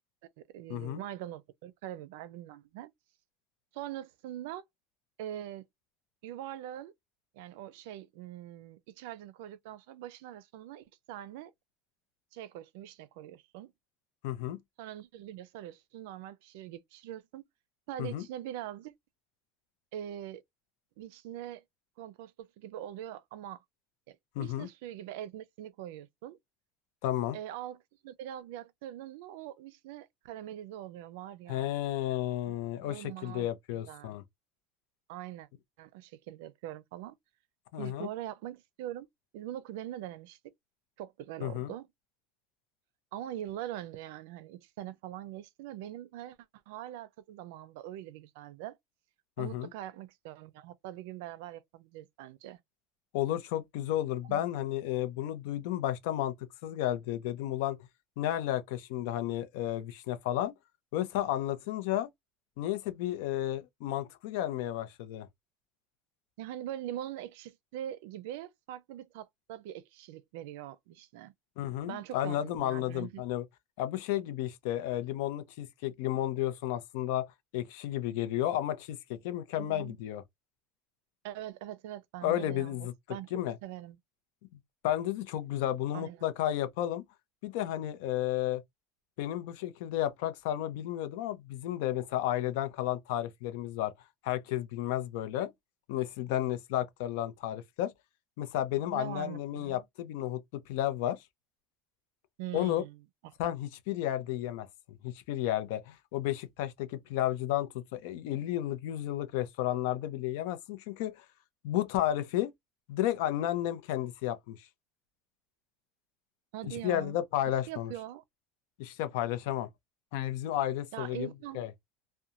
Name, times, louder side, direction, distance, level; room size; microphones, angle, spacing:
voice 1, 0.5-2.9 3.7-4.6 5.2-5.7 6.2-6.9 7.3-11.5 12.3-13.7 14.8-17.5 17.9-18.9 19.9-20.4 21.0-21.6 22.0-23.6 24.1-26.4 27.3-31.7 32.5-34.2 35.1-35.5 35.8-37.2 37.8-39.1 39.3-40.5 41.0-41.9 43.1-46.4 46.7-48.8 49.4-52.6 54.2-54.4 66.4-71.3 71.8-73.2 79.6-80.0 81.2-83.3 83.6-84.0 85.9-86.3 98.9-99.8 102.4-103.0 103.2-103.3 116.5-117.2 117.7-118.2 120.9-121.7, right 12 dB, 80° right, 0.4 m, -43 dB
voice 2, 14.2-14.6 18.0-18.2 24.4-24.7 27.0-27.4 31.5-34.2 37.7-38.1 41.4-41.7 49.4-49.7 53.1-56.3 56.6-57.8 58.2-60.5 60.9-62.1 62.6-65.3 71.6-73.4 73.8-77.3 77.5-80.2 82.2-82.9 83.3-83.6 84.8-87.0 87.4-88.6 89.2-93.9 94.2-95.5 95.9-97.9 98.4-101.2 102.5-102.8 103.4-104.7 105.0-111.2 111.6-112.5 112.9-114.7 116.6-117.9 118.8-119.7 120.1-121.3 121.5-121.7, left 13 dB, 75° left, 0.6 m, -32 dB
2.8 x 2.2 x 2.5 m
cardioid pair, 165°, 0 cm